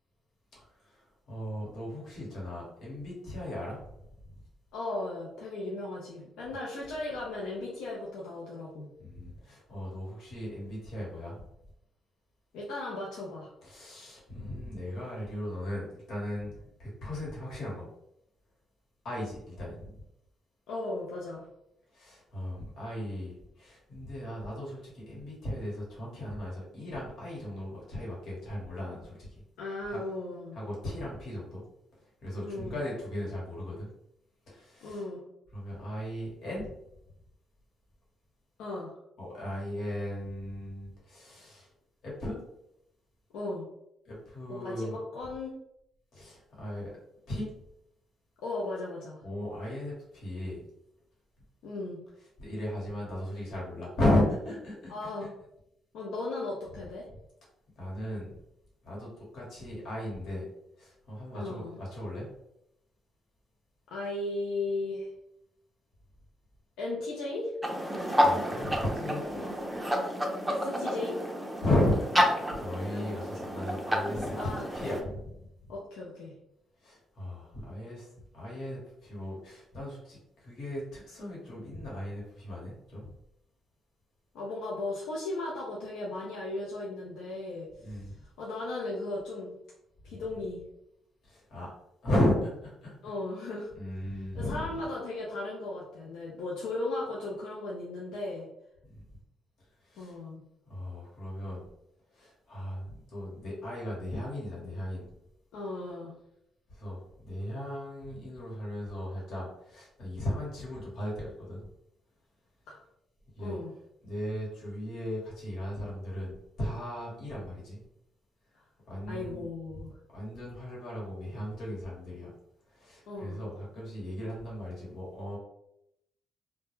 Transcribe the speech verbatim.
어, 너 혹시 있잖아. 엠비티아이 알아? 어, 되게 유명하지. 맨날 술자리 가면 엠비티아이부터 나오더라고. 음, 어, 너 혹시 엠비티아이 뭐야? 일단은 맞춰봐. 음, 내가 알기로 너는 일단은 백 퍼센트 확실한 거. I지, 일단은. 어, 맞아. 음, I. 근데 나, 나도 솔직히 엠비티아이에 대해서 정확히 아는 거라서 E랑 I 정도 차이밖에 잘 몰라, 난 솔직히. 아, 하, 어, 하고 T랑 P 정도? 그래서 음, 중간에 두 개는 잘 모르거든. 음, 그러면 I, N? 어, 어, I, N, F? 어, F, 어, 마지막 건, I, P? 어, 맞아, 맞아. 오, 아이엔에프피. 음, 이래 하지만 나도 솔직히 잘 몰라. 아, 어, 너는 어떻게 돼? 나는 나도 똑같이 I인데 어, 한번 맞춰 어, 맞춰볼래? I, 엔티제이? 엔티제이? 에스티제이? 거의 맞췄어. 나는 아, 아이에스티피야. 오케이, 오케이. 아, 아이에스 아이엔에프피 뭐 난 솔직히 그게 특성이 좀 있나 아이엔에프피만에 좀. 아, 뭔가 뭐 소심하다고 되게 많이 알려져 있는데, 음. 아, 나는 그거 좀 비동의. 아, 어, 음. 사람마다 되게 다른 것 같아. 근데 뭐 조용하고 좀 그런 건 있는데, 어, 어, 그러면 아, 또 내 아이가 내향인이다, 내향인. 어, 그래서 내향인으로 살면서 살짝 나 이상한 질문 좀 받을 때가 있거든. 이게 응. 내 주위에 같이 일하는 사람들은 다 이란 말이지. 완, 아이고, 완전 활발하고 외향적인 사람들이야. 어, 그래서 가끔씩 얘기를 한단 말이지. 뭐, 어,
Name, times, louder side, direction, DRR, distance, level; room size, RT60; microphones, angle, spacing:
voice 1, 1.3-3.9 9.0-11.4 13.6-17.9 19.0-19.9 21.9-29.4 29.9-30.0 30.5-31.6 32.2-33.9 34.5-35.0 35.5-36.7 39.2-41.7 42.0-42.4 44.1-45.0 46.1-46.9 47.3-47.5 49.2-50.6 52.4-55.1 57.8-58.3 58.8-60.5 60.8-62.3 67.9-69.3 71.6-75.4 76.8-78.1 78.3-83.1 87.8-88.2 91.2-91.7 92.0-93.0 93.7-94.7 99.8-100.1 100.7-101.7 102.1-105.1 106.7-111.6 113.4-113.6 114.0-117.8 118.9-119.4 120.1-122.3 122.8-125.4, left 1 dB, 65° left, -5 dB, 1.1 m, -35 dB
voice 2, 4.7-8.9 12.5-13.5 20.7-21.5 29.6-30.6 32.4-32.8 34.8-35.2 38.6-38.9 43.3-43.7 44.5-45.5 48.4-49.3 51.6-52.0 54.9-55.3 55.9-57.1 61.3-61.7 63.9-65.1 66.8-67.5 69.3-69.5 70.5-71.2 72.9-73.3 74.4-74.7 75.7-76.4 84.3-88.0 88.4-89.5 90.0-90.6 93.0-93.7 94.1-98.5 100.0-100.4 105.5-106.1 112.7-112.8 113.4-113.8 118.5-118.6 119.1-120.0 123.1-123.4, left 2 dB, 90° left, -4 dB, 0.5 m, -36 dB
sound 1, 67.6-75.0, equal, 10° right, 0.5 m, -30 dB
2.1 x 2.0 x 3.0 m, 0.80 s
cardioid pair, 90°, 0 cm